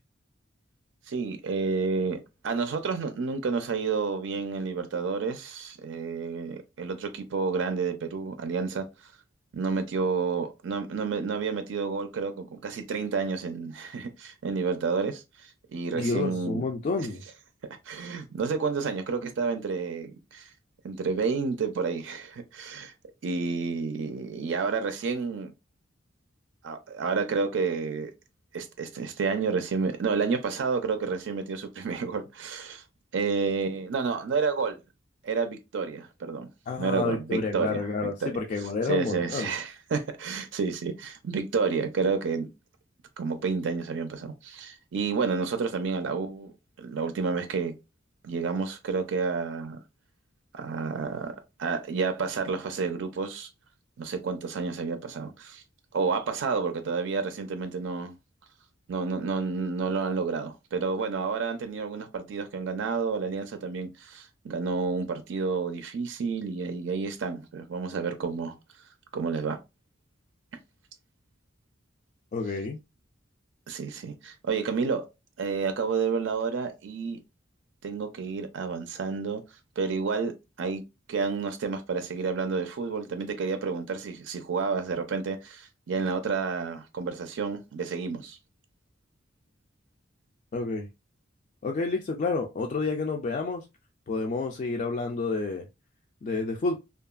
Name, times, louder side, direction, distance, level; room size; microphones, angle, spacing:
voice 1, 1.1-2.2 2.4-8.9 9.5-16.6 17.0-17.1 17.9-20.5 20.8-22.9 23.2-25.5 26.6-28.1 28.5-32.8 33.1-34.8 35.2-36.5 36.8-38.4 38.9-42.5 43.2-46.5 46.8-47.7 48.2-49.8 50.5-53.5 54.0-55.6 55.9-58.1 58.9-68.5 69.1-69.6 73.7-75.1 75.4-77.2 77.8-79.4 79.8-80.8 81.1-88.4, right 5 dB, 70° right, 0.4 m, -30 dB
voice 2, 15.9-17.2 36.7-39.5 72.3-72.8 90.5-90.9 91.6-93.6 94.1-95.7 96.2-96.8, left 3 dB, 40° left, 0.3 m, -29 dB
2.8 x 2.3 x 2.3 m
head